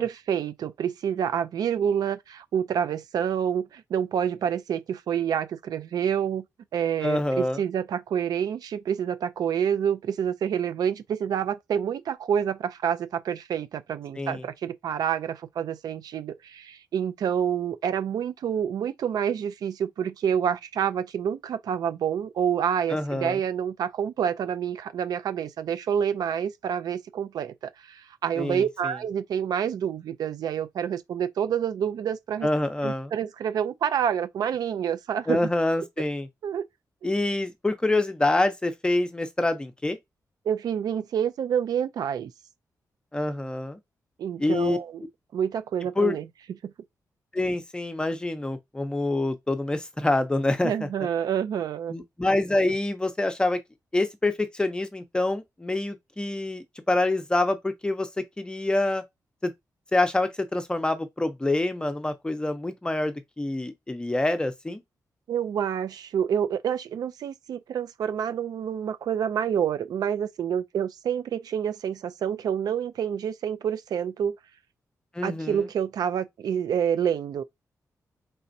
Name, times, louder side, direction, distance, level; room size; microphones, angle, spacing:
voice 1, 0.0-6.4 6.7-32.5 32.8-35.4 36.4-36.6 40.5-42.3 44.2-45.0 45.3-46.3 46.6-46.7 50.6-52.0 65.3-74.4 75.2-77.4, right 8 dB, 80° right, 0.4 m, -28 dB
voice 2, 7.0-7.6 14.2-14.4 22.9-23.4 28.4-29.0 32.4-33.1 35.3-36.3 37.0-40.0 43.1-43.8 44.4-44.8 46.0-46.2 47.3-50.9 51.9-53.6 53.9-59.0 59.4-59.5 59.9-64.8 75.1-75.7, left 2 dB, 15° left, 0.6 m, -26 dB
4.0 x 3.3 x 2.6 m
wide cardioid pair, 130°, 7 cm